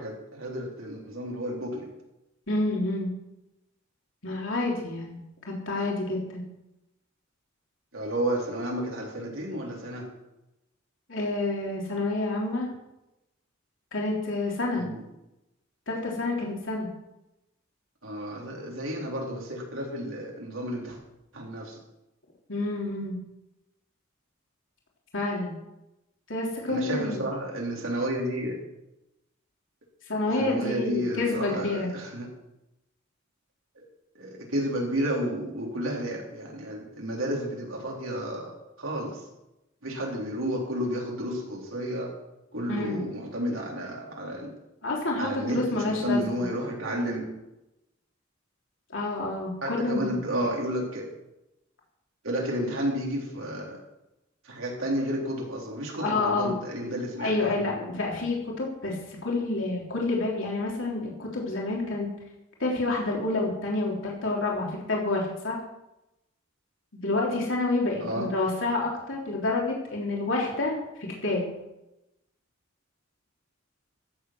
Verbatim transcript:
هذا النظام اللي هو البوكلت. إمم، إمم. ما عادي يعني، كانت عادي جدًا. آه، اللي هو ثانوية عامة كانت على سنتين والّا سنة؟ آآ ثانوية عامة كانت سَنة، إمم. تالتة ثانوي كانت سَنة. آه، ز زينا برضه بس هي اختلاف ال نظام الامتحان نفسه. إمم، إمم. فعلًا. بس أنا كنت شايف إن الصراحة إن الثانوية دي الثانوية الثانوية دي دي كذبة الصراحة كبيرة. آآ كذبة كبيرة و وكلّها لعب، يعني المدارس بتبقى فاضية خالص، ما فيش حد بيروح، كلّه بياخد دروس خصوصية، إمم. كلّه مُعتمد على على ال أصلًا على حتى الدروس النت، ما مش لهاش مهتم إن هو لازمة. يروح يتعلّم. آه، آه، حتى كمان كُلّه. الد آه، يقول لك يقول لك الامتحان بييجي في في حاجات تانية غير الكتب أصلًا، ما فيش كتب آه، آه. عندهم تقريبًا ده اللي سمعته أيوه، أيوه، عنهم. لأ، بقى في كُتب بس كل كل باب يعني مثلًا الكُتب زمان كانت تلاقي في واحدة الأولى والتانية والتالتة والرابعة في كتاب واحد صح؟ دلوقتي ثانوي بقت آه، متوسّعة أكتر لدرجة إن الواحدة في كتاب.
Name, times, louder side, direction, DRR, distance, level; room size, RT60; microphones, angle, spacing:
voice 1, 0.0-1.9 7.9-10.1 14.7-15.0 18.0-21.0 21.3-21.8 26.7-28.6 30.2-32.3 33.8-33.9 34.2-39.2 39.8-42.1 42.5-44.5 45.2-47.3 49.6-51.1 52.2-53.8 54.4-57.9 68.0-68.3, equal, 85° right, -2 dB, 4.0 m, -31 dB
voice 2, 2.5-3.1 4.2-6.5 11.1-12.7 13.9-14.9 15.9-16.9 22.5-23.2 25.1-25.5 26.3-27.2 30.1-31.9 42.7-43.0 44.8-46.4 48.9-50.2 56.0-56.5 57.2-59.0 59.2-62.1 62.6-65.6 67.0-71.5, left 2 dB, 70° left, -2 dB, 3.5 m, -28 dB
14.5 x 7.7 x 6.1 m, 0.91 s
head